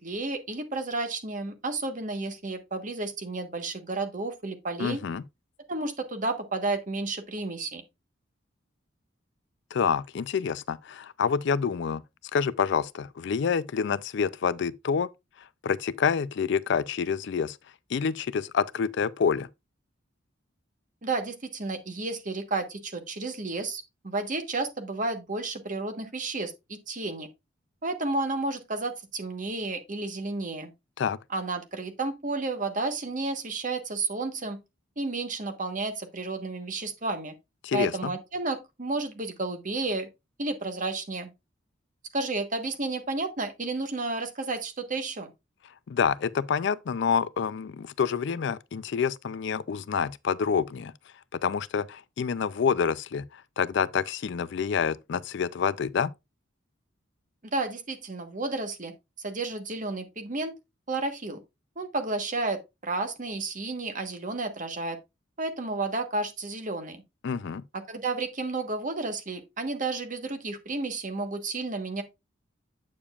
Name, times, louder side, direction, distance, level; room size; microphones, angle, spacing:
voice 1, 0.0-5.0 5.7-7.8 21.0-27.3 27.8-30.7 31.3-34.6 35.0-37.3 37.7-40.1 40.4-41.3 42.1-45.3 57.5-58.9 59.2-60.5 60.9-61.4 61.8-65.0 65.4-67.0 67.7-72.0, right 3 dB, 40° right, 1.3 m, -32 dB
voice 2, 4.8-5.2 9.7-12.0 12.3-15.1 15.6-17.6 17.9-19.5 31.0-31.2 37.6-38.1 45.9-50.9 51.3-56.1 67.2-67.6, left 6 dB, 65° left, 0.4 m, -27 dB
8.5 x 6.9 x 2.4 m
head